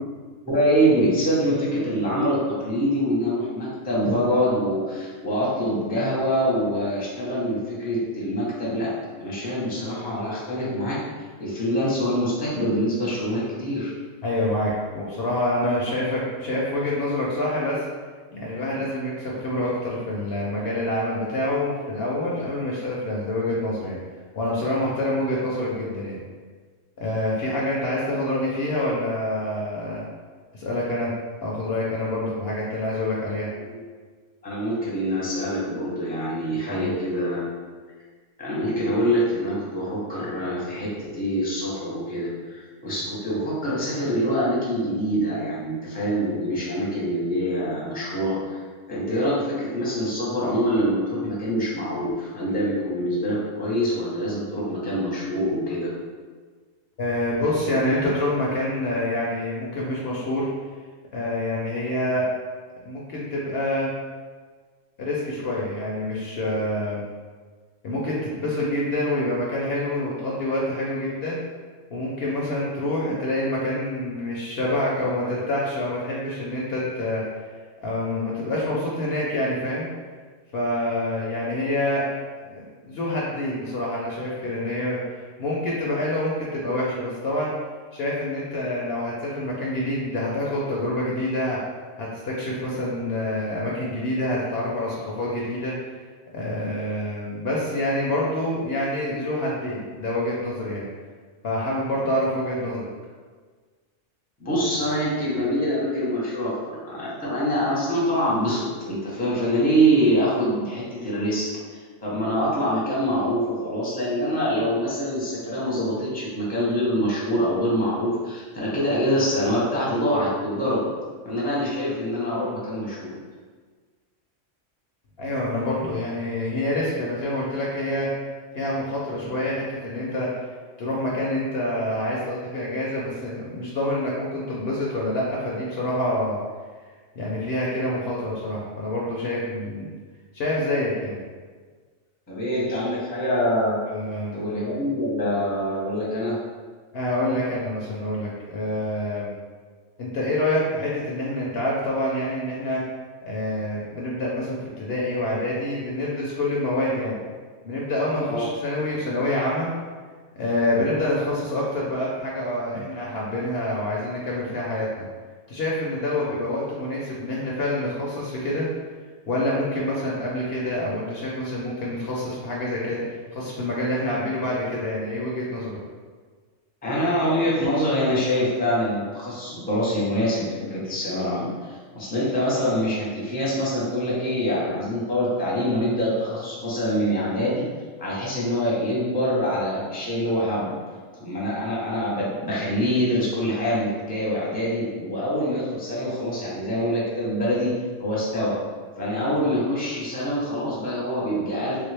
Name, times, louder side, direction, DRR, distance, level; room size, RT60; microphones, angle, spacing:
voice 1, 0.4-8.9 9.2-11.0 11.4-13.9 33.6-33.8 34.4-37.5 38.4-48.6 48.9-55.9 104.4-111.4 112.0-120.8 121.2-123.1 142.3-143.8 144.3-146.4 158.3-158.4 176.8-187.6 188.0-190.7 191.2-197.7 198.0-198.6 199.0-201.8, equal, 10° left, -7 dB, 0.7 m, -25 dB
voice 2, 14.2-17.8 18.3-24.0 24.4-26.2 27.0-30.1 30.5-31.1 31.4-33.5 36.7-36.9 57.0-60.5 61.1-62.2 62.8-63.9 65.0-67.0 67.8-71.4 71.9-77.2 77.8-79.9 80.5-82.1 82.4-87.5 87.9-91.6 92.0-95.7 96.3-100.8 101.4-102.9 125.2-128.1 128.5-130.3 130.8-136.4 137.2-139.9 140.3-141.2 142.6-142.9 143.9-144.4 146.9-149.3 150.0-152.8 153.2-157.2 157.6-159.7 160.4-165.1 165.5-168.7 169.3-175.8, left 1 dB, 60° left, -4 dB, 0.7 m, -27 dB
3.4 x 2.4 x 3.3 m, 1.5 s
omnidirectional pair, 1.3 m